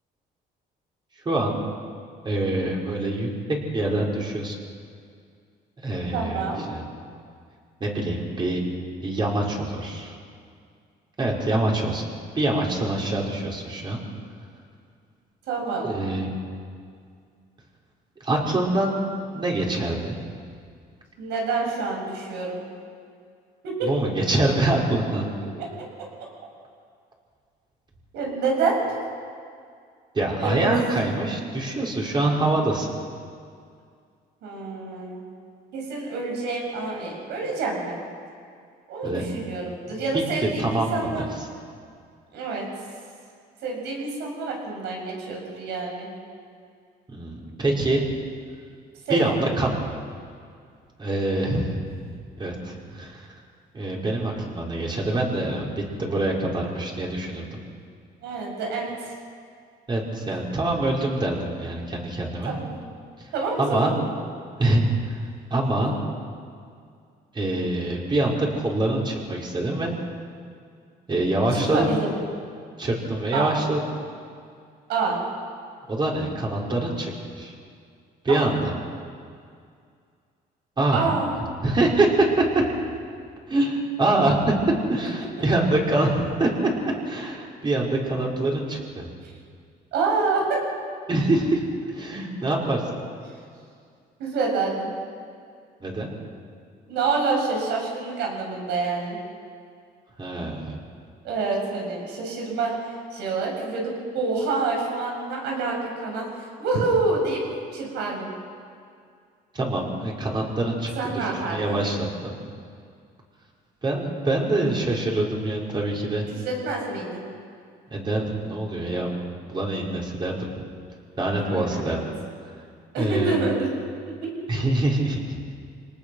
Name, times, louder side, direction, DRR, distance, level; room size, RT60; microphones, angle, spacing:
voice 1, 1.3-1.6 2.2-3.3 3.7-4.6 5.8-6.8 7.8-8.6 9.0-10.2 11.2-12.0 12.4-14.0 15.8-16.3 18.2-19.0 19.3-20.2 23.8-25.3 30.1-32.9 39.0-39.3 40.6-41.3 47.1-48.0 49.1-49.7 51.0-51.7 52.4-53.3 53.7-57.6 59.9-62.5 63.6-63.9 64.6-65.2 65.5-66.0 67.3-69.9 71.1-71.9 72.8-73.8 75.9-77.5 78.2-78.7 80.8-81.1 81.6-82.6 83.5-86.5 87.1-89.1 91.1-91.6 91.9-92.8 95.8-96.1 100.2-100.8 109.5-112.4 113.8-116.2 117.9-119.2 119.5-120.5 121.2-122.0 123.0-123.4 124.5-125.2, right 2 dB, 25° right, -2 dB, 5.2 m, -25 dB
voice 2, 5.9-6.6 15.5-15.9 21.2-22.6 23.8-23.9 28.1-28.8 30.4-30.7 34.4-35.2 35.7-38.0 38.9-41.3 42.3-42.6 43.6-46.1 49.1-49.3 58.2-59.1 62.4-62.7 63.3-63.9 71.5-72.1 73.3-73.5 74.9-75.2 78.3-78.5 80.9-81.3 89.2-89.3 89.9-90.6 94.2-94.9 96.9-99.2 101.2-107.4 107.7-108.3 111.0-111.8 116.3-117.2 121.4-122.0 122.9-123.7, right 4 dB, 85° right, 0 dB, 7.2 m, -27 dB
26.0 x 19.5 x 6.4 m, 2.2 s
cardioid pair, 110°, 17 cm